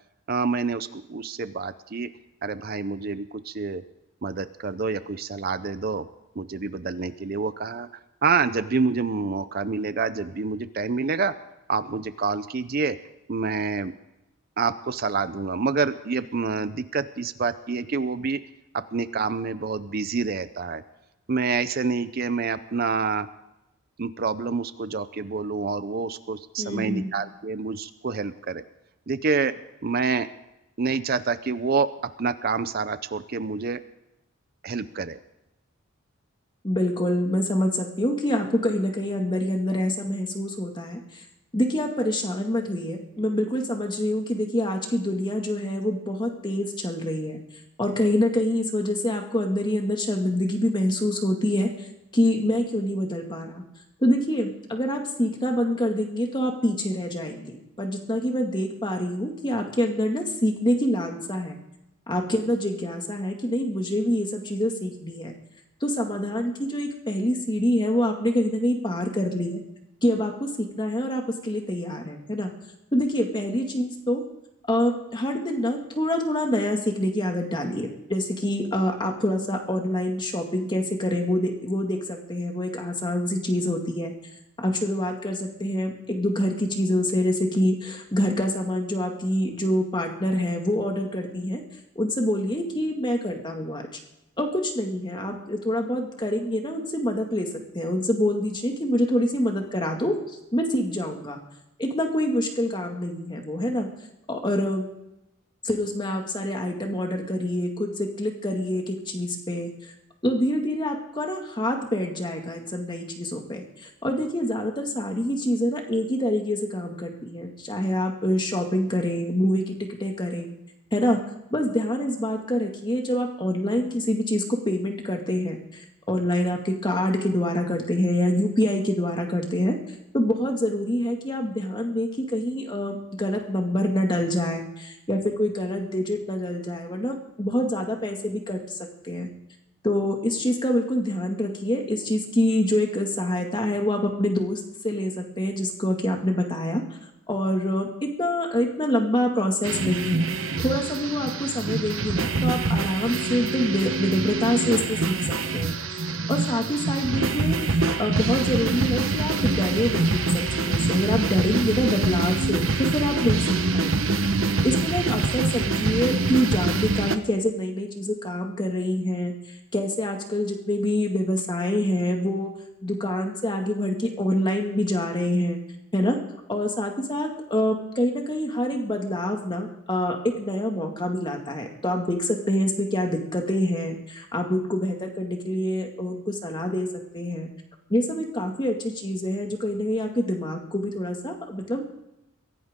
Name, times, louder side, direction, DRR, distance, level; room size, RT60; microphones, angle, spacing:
voice 1, 0.3-2.1 2.4-3.8 4.2-6.1 6.4-7.9 8.2-11.3 11.7-13.0 13.3-13.9 14.6-18.4 18.7-20.8 21.3-23.3 24.0-28.6 29.1-29.5 29.8-30.3 30.8-31.9 32.2-33.8 34.6-35.2, right 4 dB, 45° right, 13 dB, 0.6 m, -27 dB
voice 2, 26.6-27.1 36.6-41.2 41.5-47.4 47.8-51.9 52.1-53.6 54.0-61.6 62.1-65.3 65.8-69.6 70.0-72.5 72.9-74.2 74.7-84.2 84.6-91.6 92.0-93.9 94.4-101.4 101.8-103.9 104.3-104.9 105.6-109.9 110.2-120.5 120.9-121.2 121.5-129.8 130.1-138.6 139.0-139.3 139.8-146.8 147.3-150.2 150.6-155.8 156.0-164.1 164.6-169.3 169.7-172.5 172.8-175.6 175.9-176.2 176.5-186.9 187.1-187.5 187.9-191.9, left 1 dB, 20° left, 3 dB, 2.0 m, -26 dB
sound 1, 149.6-167.2, right 3 dB, 65° right, 1.0 m, -25 dB
23.0 x 16.5 x 3.7 m, 0.90 s
head